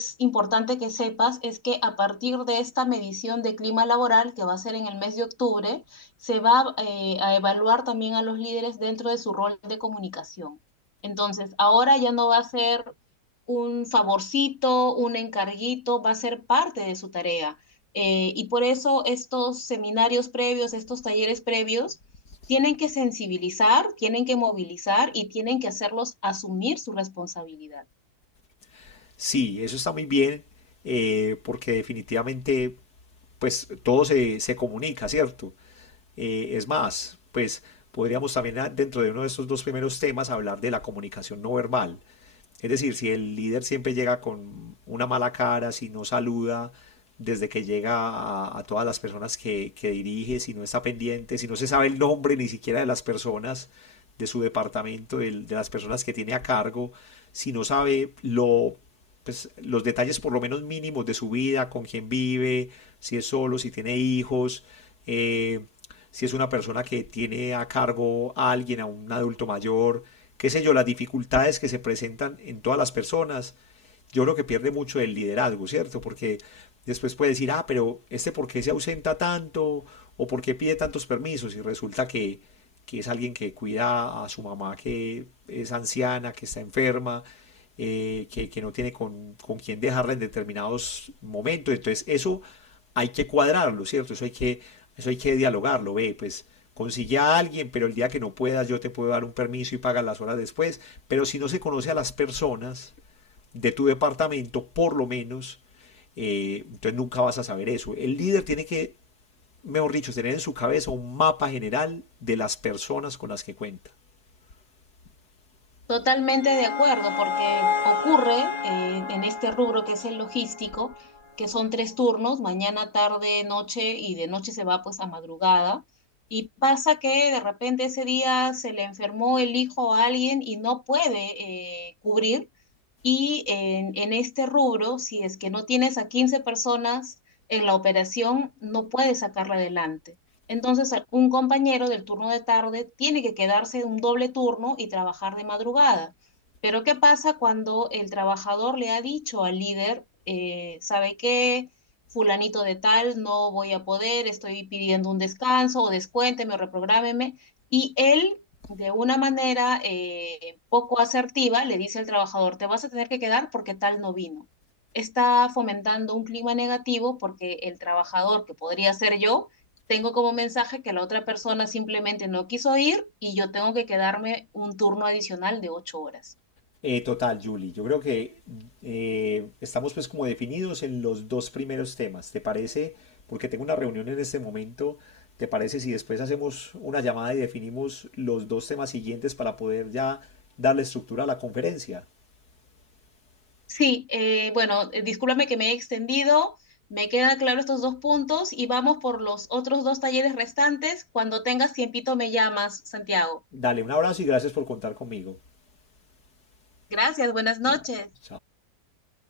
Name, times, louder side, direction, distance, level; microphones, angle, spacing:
voice 1, 0.0-10.6 11.0-12.8 13.5-17.6 17.9-22.0 22.5-27.8 115.9-120.9 121.4-125.8 126.3-132.5 133.0-137.1 137.5-140.1 140.5-146.1 146.6-151.7 152.1-157.4 157.7-158.4 158.7-164.4 164.9-169.5 169.9-176.3 193.7-196.5 196.9-203.4 206.9-208.1, left 3 dB, 55° left, 3.0 m, -24 dB
voice 2, 28.7-30.4 30.8-32.8 33.4-35.9 36.2-42.0 42.6-46.8 47.2-58.8 59.3-65.7 66.1-70.1 70.4-73.5 74.1-82.4 82.9-87.4 87.8-92.7 93.0-96.4 96.8-102.9 103.5-105.6 106.2-108.9 109.6-113.8 176.8-183.0 183.3-185.1 185.4-190.3 190.6-192.0 203.5-205.4 207.7-207.8 208.3-208.4, left 5 dB, 70° left, 3.1 m, -27 dB
sound 1, 116.0-121.2, left 6 dB, 20° left, 1.0 m, -30 dB
omnidirectional pair, 1.7 m